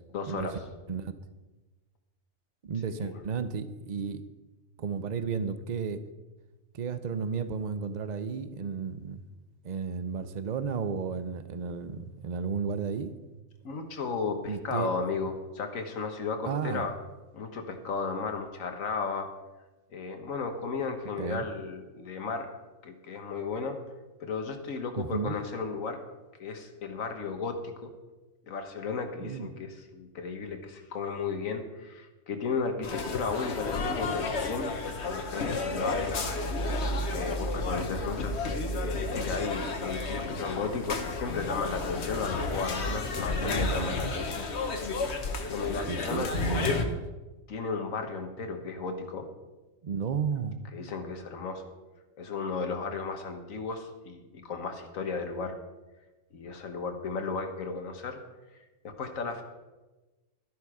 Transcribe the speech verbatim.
Dos horas. Impresionante. Impresionante. Y como para ir viendo qué, qué gastronomía podemos encontrar ahí en, en Barcelona o en, en, el- en algún lugar de ahí. Mucho ¿Y pescado, qué? amigo, ya que es una ciudad Ah, costera, mucho pescado de mar, mucha raba, eh, bueno, comida en ok. general de mar, que, que es muy buena, pero yo estoy loco por Ujú. conocer un lugar que es el barrio gótico de Barcelona, que dicen que Mm, es increíble, que se come muy bien, que tiene una arquitectura única en el mundo, por lo que estoy viendo, con diferentes ciudades, eh, vos que conoces muchas, eh, que hay edificios que son góticos y siempre llaman la atención a los que van. A mí me, a mí me llama la atención. Bueno, y Barcelona tiene un barrio entero que es gótico, no. que dicen que es hermoso. Es uno de los barrios más antiguos y, y con más historia del lugar. Y es el lugar, primer lugar que quiero conocer. Después está la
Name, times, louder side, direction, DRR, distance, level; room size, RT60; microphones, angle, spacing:
voice 1, 0.1-0.6 2.9-3.1 13.6-16.9 17.3-19.3 19.9-22.5 22.8-23.8 24.2-26.0 26.4-27.9 28.5-34.7 35.0-36.2 37.1-38.4 38.7-44.5 45.5-46.3 47.5-49.3 50.7-51.7 52.2-55.5 56.3-58.2 58.8-59.4, left 4 dB, 80° left, 6 dB, 1.6 m, -34 dB
voice 2, 2.6-4.2 4.8-6.0 6.7-9.2 9.6-13.2 14.5-14.9 16.4-16.9 21.2-21.5 25.0-25.3 29.2-29.6 43.4-43.9 45.9-47.0 49.8-50.6, right 6 dB, 40° right, 12 dB, 0.7 m, -33 dB
sound 1, 32.8-46.8, left 3 dB, 55° left, 1.4 m, -32 dB
12.5 x 10.5 x 4.9 m, 1.2 s
omnidirectional pair, 1.4 m